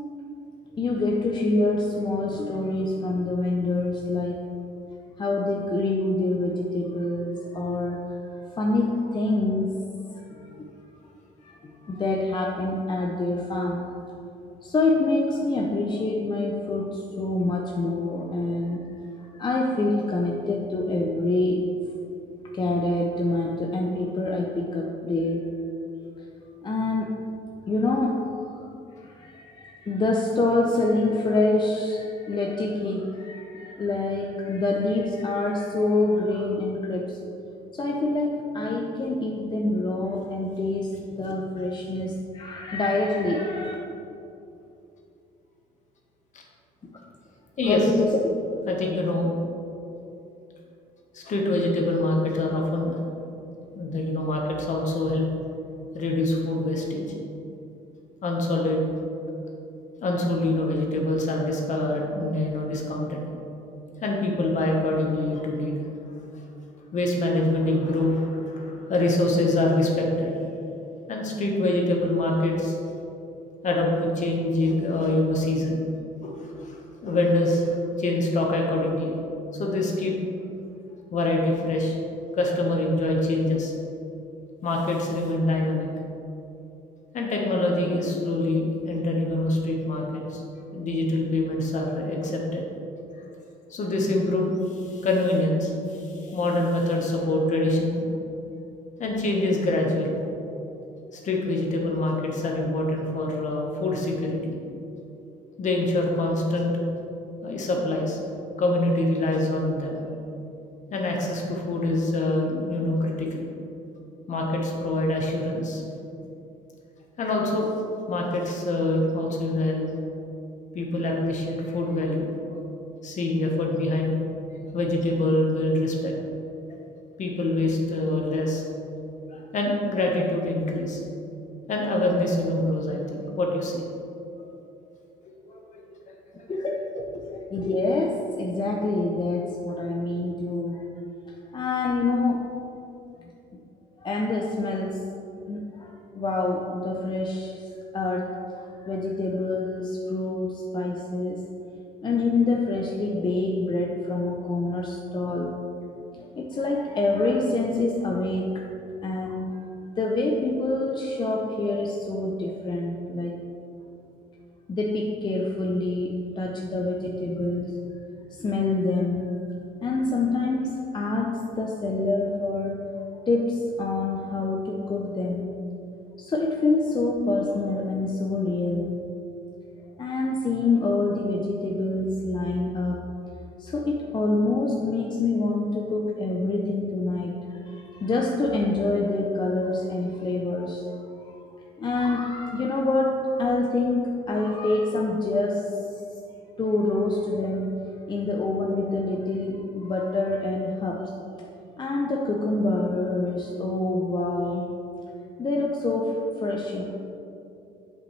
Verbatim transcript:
You get to hear small stories from the vendors, like how they grew their vegetables or funny things that happen at their farm. So it makes me appreciate my food so much more, and I feel connected to every carrot, tomato, and pepper I pick up there. And you know, the stall selling fresh lettuce, like the leaves are so green and crisp. So I feel like I can eat them raw and taste the freshness directly. Yes, Cause I think you know street vegetable markets are often the you know markets also help reduce food wastage. Unsolid, unsold you know vegetables are discard, you know discounted, and people buy accordingly to need. Waste management improved, resources are respected, and street vegetable markets adapt to changing uh, you know season. Vendors change stock accordingly, so this keep variety fresh. Customer enjoy changes. Markets remain dynamic, and technology is slowly entering on street markets. Digital payments are accepted, so this improve convenience. Modern methods support tradition and changes gradually. Street vegetable markets are important for uh, food security. They ensure constant uh, supplies. Community relies on them, and access to food is uh, you know critical. Markets provide assurance, and also markets uh, also you know, help people appreciate food value. Seeing effort behind vegetable build respect. People waste uh, less, and gratitude increase, and awareness you know grows. I think. What you say? yes, exactly, that's what I mean too. And you know, and the smells, wow, the fresh earth, vegetables, fruits, spices, and even the freshly baked bread from a corner stall. It's like every sense is awake, and the way people shop here is so different. Like they pick carefully, touch the vegetables, smell them, and sometimes ask the seller for tips on how to cook them. So it feels so personal and so real. And seeing all the vegetables line up, so it almost makes me want to cook everything tonight just to enjoy their colors and flavors. And you know what? I'll think I'll take some just to roast them in the oven with a little butter and herbs. And the cucumbers, oh wow, they look so fresh.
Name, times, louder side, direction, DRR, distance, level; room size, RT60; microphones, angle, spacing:
voice 1, 0.8-4.4 5.2-8.2 8.6-9.8 10.3-10.7 11.4-13.9 14.6-18.9 19.2-21.6 22.5-25.5 26.6-27.2 27.7-28.6 29.0-37.2 37.7-43.8 47.6-48.5 136.5-140.8 141.5-142.4 143.2-143.6 144.0-145.0 145.5-147.7 147.9-148.3 148.5-151.5 152.0-155.5 156.1-158.7 159.0-159.6 159.9-163.3 164.7-167.7 168.4-169.4 169.8-172.9 173.3-175.6 176.2-179.0 180.0-183.0 183.6-190.8 191.3-191.4 191.8-195.7 196.6-197.8 198.1-201.1 201.8-204.7 205.4-207.0, left 2 dB, 25° left, -1 dB, 0.5 m, -26 dB
voice 2, 48.7-49.3 51.1-52.9 53.7-55.3 55.9-57.0 58.2-58.9 60.0-63.2 64.0-65.8 66.3-66.4 66.9-70.3 71.1-72.8 73.6-75.8 76.2-79.1 79.5-80.2 81.1-82.0 82.3-83.7 84.6-85.9 87.1-90.4 90.7-92.6 93.7-98.0 99.0-100.2 101.1-104.5 105.6-106.7 107.4-108.2 108.6-110.0 110.9-113.5 114.3-115.8 117.2-117.7 118.1-119.8 120.7-122.6 123.0-124.1 124.7-126.1 127.2-128.6 129.3-131.0 131.7-133.8 134.4-134.5 135.2-136.1, left 2 dB, 45° left, 0 dB, 1.2 m, -25 dB
7.4 x 5.3 x 3.2 m, 2.7 s
cardioid pair, 110°, 17 cm